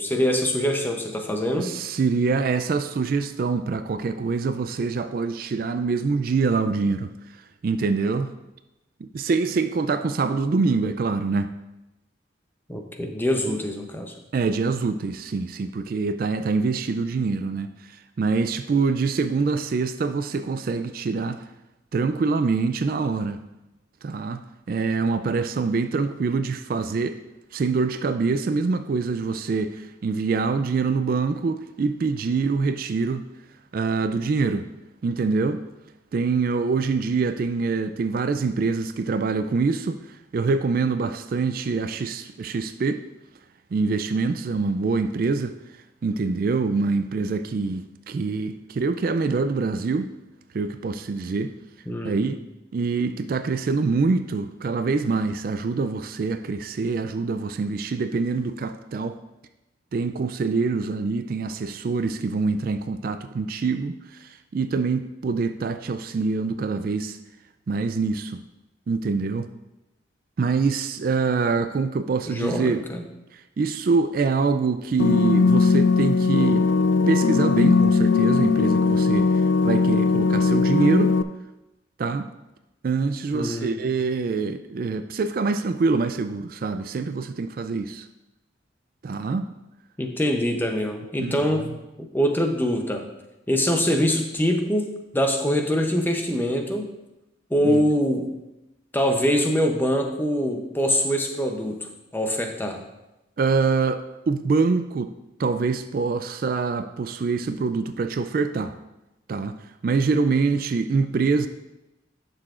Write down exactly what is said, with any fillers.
Seria essa a sugestão que você está fazendo? Seria essa a sugestão. Para qualquer coisa, você já pode tirar no mesmo dia lá o dinheiro. Entendeu? Sem, sem contar com sábado e domingo, é claro, né? Ok. Dias úteis, no caso. É, dias úteis, sim, sim. Porque tá, tá investido o dinheiro, né? Mas, tipo, de segunda a sexta, você consegue tirar tranquilamente na hora, tá? É uma operação bem tranquila de fazer, sem dor de cabeça. A mesma coisa de você enviar o dinheiro no banco e pedir o retiro uh, do dinheiro, entendeu? Tem, hoje em dia tem, tem várias empresas que trabalham com isso. Eu recomendo bastante a X P Investimentos, é uma boa empresa, entendeu? Uma empresa que, que creio que é a melhor do Brasil, creio que posso se dizer, hum. aí, e que está crescendo muito, cada vez mais. Ajuda você a crescer, ajuda você a investir, dependendo do capital. Tem conselheiros ali, tem assessores que vão entrar em contato contigo e também poder estar tá te auxiliando cada vez mais nisso, entendeu? Mas, uh, como que eu posso dizer? Cara. Isso é algo que você tem que pesquisar bem, com certeza, a empresa que você vai querer colocar seu dinheiro, tá? Antes de você... Uhum. É, é, pra você ficar mais tranquilo, mais seguro, sabe? Sempre você tem que fazer isso, tá? Entendi, Daniel. Então, outra dúvida. Esse é um serviço típico das corretoras de investimento ou hum. talvez o meu banco possua esse produto a ofertar? Uh, o banco talvez possa possuir esse produto para te ofertar, tá? Mas geralmente empresas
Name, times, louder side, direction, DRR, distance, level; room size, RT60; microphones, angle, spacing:
voice 1, 0.0-1.7 12.7-14.1 51.9-52.3 72.3-73.0 83.3-83.8 90.0-91.6 92.0-93.1 93.5-96.9 97.5-98.3 98.9-101.9 102.1-102.8, equal, 10° left, 4 dB, 0.6 m, -24 dB
voice 2, 1.6-7.1 7.6-8.3 9.1-11.5 14.3-21.4 21.9-23.4 24.0-27.2 27.5-33.3 33.7-34.7 35.0-35.6 36.1-43.0 43.7-45.6 46.0-50.1 50.5-51.5 52.0-52.4 52.7-59.2 59.9-67.2 67.7-68.4 68.9-69.5 70.4-72.9 73.3-76.7 77.1-81.2 82.0-82.3 82.8-88.1 89.0-89.5 91.2-91.7 97.6-97.8 103.4-105.1 105.4-108.7 109.3-111.5, right 4 dB, 50° right, 9 dB, 0.3 m, -25 dB
sound 1, 75.0-81.2, left 4 dB, 70° left, 0.3 m, -19 dB
11.0 x 6.7 x 2.5 m, 0.98 s
head